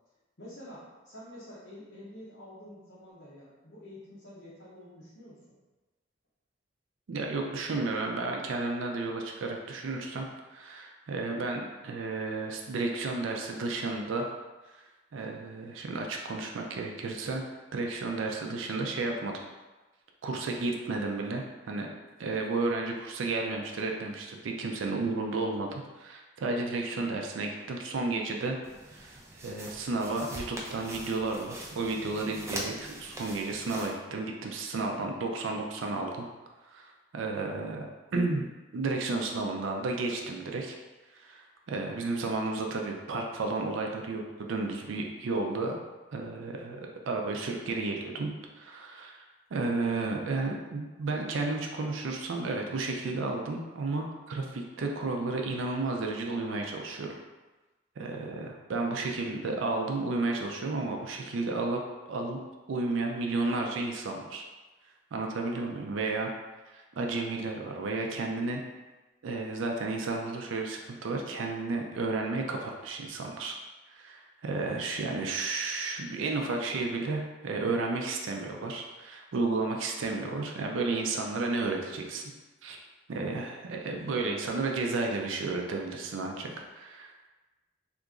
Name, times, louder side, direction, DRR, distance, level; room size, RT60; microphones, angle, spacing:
voice 1, 0.4-5.6, left 1 dB, 70° left, -10 dB, 0.8 m, -48 dB
voice 2, 7.1-14.3 14.7-14.8 15.1-17.4 17.7-19.4 20.2-21.9 22.2-28.6 28.9-29.1 29.4-36.3 36.7-38.5 38.7-40.8 41.1-45.8 46.1-48.3 48.6-49.2 49.5-57.2 58.0-61.8 62.1-62.4 62.7-64.4 65.1-66.3 66.7-68.6 69.2-73.6 73.9-82.3 82.6-82.8 83.1-87.3, right 3 dB, 80° right, 2 dB, 0.4 m, -32 dB
sound 1, 28.6-33.9, right 1 dB, 15° right, 0.3 m, -42 dB
2.9 x 2.4 x 3.6 m, 1.2 s
head